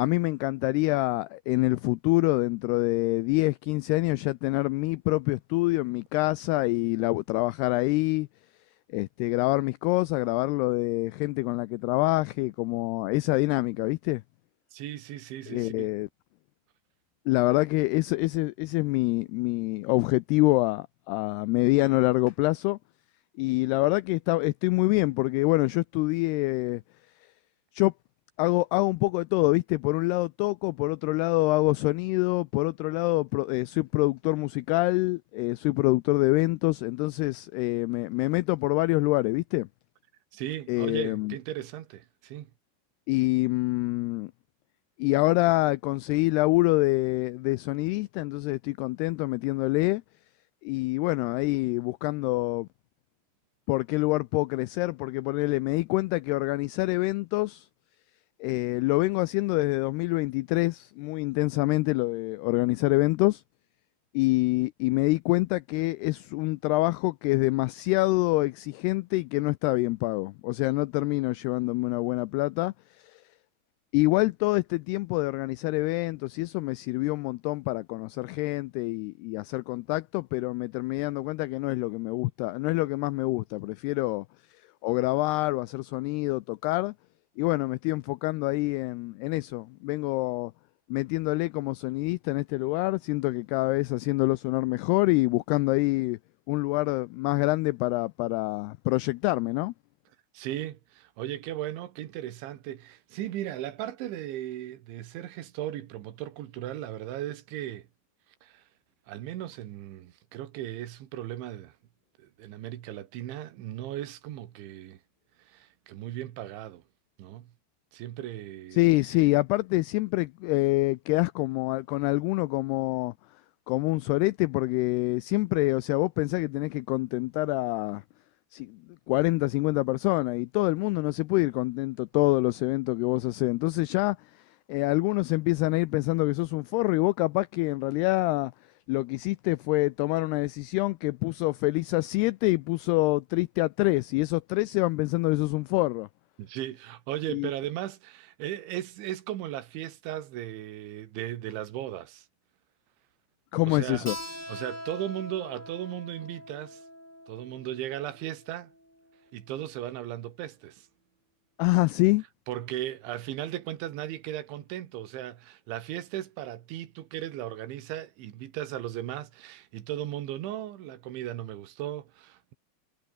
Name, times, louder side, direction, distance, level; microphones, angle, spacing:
voice 1, 0.0-8.3 8.9-14.2 15.5-16.1 17.3-22.8 23.4-26.8 27.7-27.9 28.4-39.7 40.7-41.4 43.1-44.3 45.0-50.0 50.6-52.7 53.7-57.7 58.4-63.4 64.1-72.7 73.0-73.2 73.9-84.3 84.8-86.9 87.4-90.5 90.9-96.2 96.5-99.7 118.7-123.1 123.7-128.0 128.5-128.8 129.1-134.2 134.7-138.5 138.9-146.1 147.3-147.5 153.5-154.2 161.6-162.2, left 22 dB, 90° left, 2.3 m, -26 dB
voice 2, 14.7-15.9 40.3-42.5 100.3-107.9 108.4-108.6 109.1-111.7 112.2-115.0 115.5-116.8 117.2-117.5 117.9-118.8 146.4-152.3 153.6-154.1 154.5-156.8 157.3-158.7 159.3-160.9 162.5-172.5, right 13 dB, 90° right, 4.2 m, -37 dB
Keyboard (musical), 154.1-159.3, equal, 5° left, 4.0 m, -43 dB
omnidirectional pair, 5.2 m